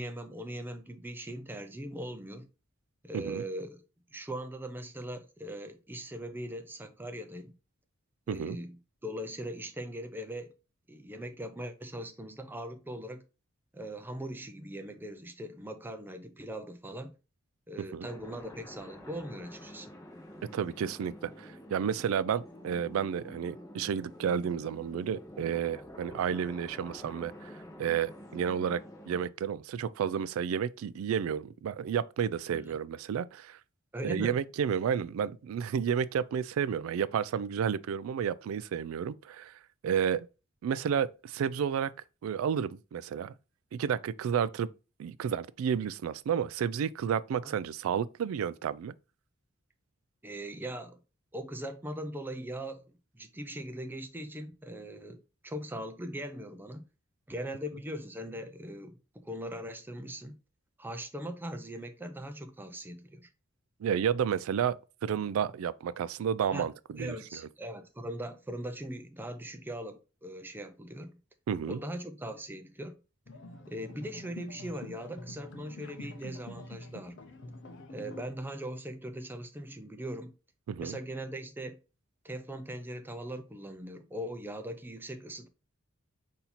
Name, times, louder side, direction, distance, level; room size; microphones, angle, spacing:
voice 1, 0.0-2.5 3.0-3.9 4.1-7.5 8.3-8.8 9.0-10.5 10.9-13.2 13.7-17.1 17.7-19.9 32.5-32.8 33.9-34.4 47.4-47.5 50.2-51.0 51.3-52.8 53.1-56.9 57.3-60.3 60.8-63.3 66.5-66.7 67.0-71.2 71.6-73.0 73.7-77.2 77.9-80.3 80.8-81.8 82.2-85.5, right 1 dB, 10° right, 0.5 m, -40 dB
sound 1, 18.0-29.3, left 1 dB, 20° left, 0.9 m, -48 dB
voice 2, 20.5-27.5 27.8-28.8 29.1-33.6 34.0-39.5 39.8-40.3 40.6-41.9 42.2-43.3 43.7-44.7 45.0-48.9 63.8-64.8 65.0-67.2 71.5-71.8 80.7-81.0, right 8 dB, 75° right, 0.3 m, -31 dB
sound 2, 73.3-78.3, left 2 dB, 60° left, 0.7 m, -47 dB
4.3 x 2.8 x 3.9 m
head